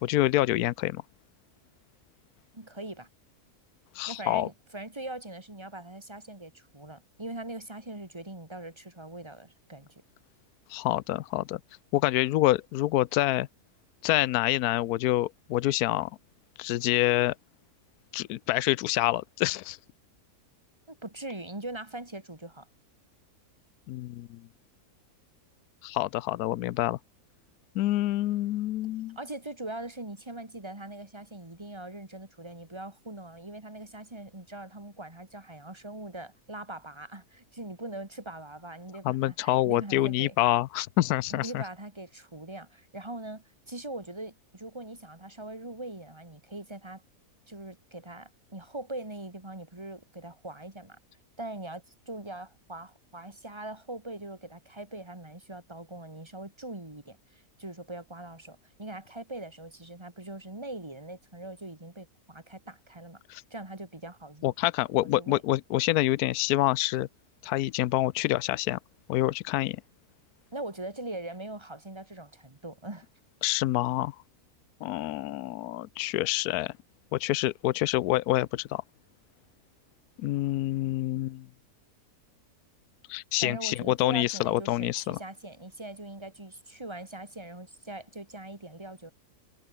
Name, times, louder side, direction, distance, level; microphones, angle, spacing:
voice 1, 0.0-1.0 3.9-4.5 10.7-11.6 11.9-13.5 14.0-16.1 16.6-17.3 18.1-19.8 23.9-24.4 25.8-27.0 27.8-29.2 39.0-41.6 63.3-63.4 64.4-67.1 67.4-68.8 69.1-69.8 73.4-74.1 74.8-76.7 77.1-78.8 80.2-81.4 83.1-85.2, left 16 dB, 80° left, 1.1 m, -27 dB
voice 2, 2.5-3.1 4.1-9.9 20.9-22.7 29.2-40.4 41.3-47.0 47.5-51.0 51.4-64.5 65.0-65.4 70.5-73.1 83.4-89.1, right 2 dB, 15° right, 3.0 m, -41 dB
omnidirectional pair, 1.6 m